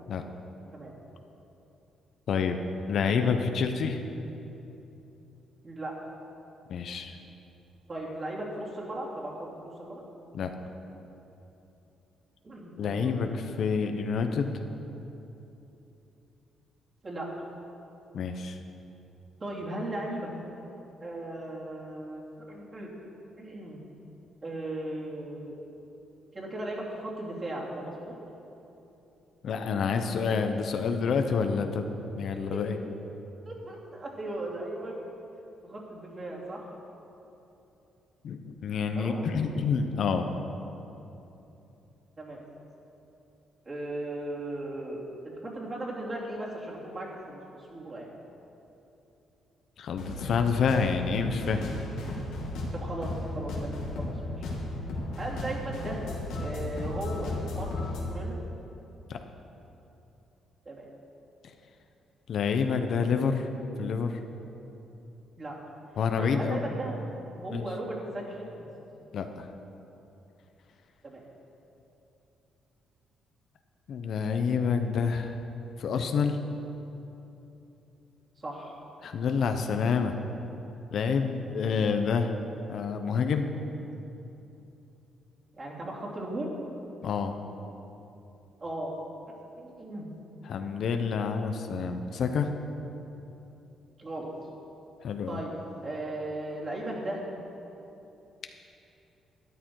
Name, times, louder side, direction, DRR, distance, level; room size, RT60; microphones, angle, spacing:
voice 1, 2.9-4.0 6.7-7.1 10.3-10.5 12.8-13.3 13.6-14.6 18.1-18.6 29.4-32.8 38.2-40.3 49.8-51.6 59.1-59.2 62.3-63.5 63.8-64.2 66.0-66.6 67.5-67.6 69.1-69.5 73.9-75.4 75.8-76.4 79.0-80.1 80.9-82.3 82.7-83.5 87.0-87.3 90.5-92.5 95.0-95.4, left 6 dB, 65° left, 6 dB, 0.8 m, -28 dB
voice 2, 5.6-5.9 7.9-9.3 9.6-10.0 12.4-13.2 17.0-17.3 19.4-20.3 21.0-22.2 22.5-22.9 23.4-23.8 24.4-25.6 26.3-28.1 32.3-32.6 33.4-35.0 35.6-36.7 38.9-39.2 42.2-42.4 43.6-45.0 45.2-48.1 52.7-54.4 55.1-56.0 56.4-58.4 60.6-60.9 65.4-65.6 66.2-67.0 67.4-68.7 71.0-71.2 78.4-78.7 85.5-86.5 88.6-88.9 89.5-90.1 94.0-94.3 95.3-95.5 95.8-97.2, right 1 dB, 35° right, -4 dB, 3.0 m, -37 dB
sound 1, 50.0-58.0, left 2 dB, 85° left, 2.2 m, -35 dB
12.5 x 10.0 x 4.7 m, 2.9 s
cardioid pair, 90°, 0 cm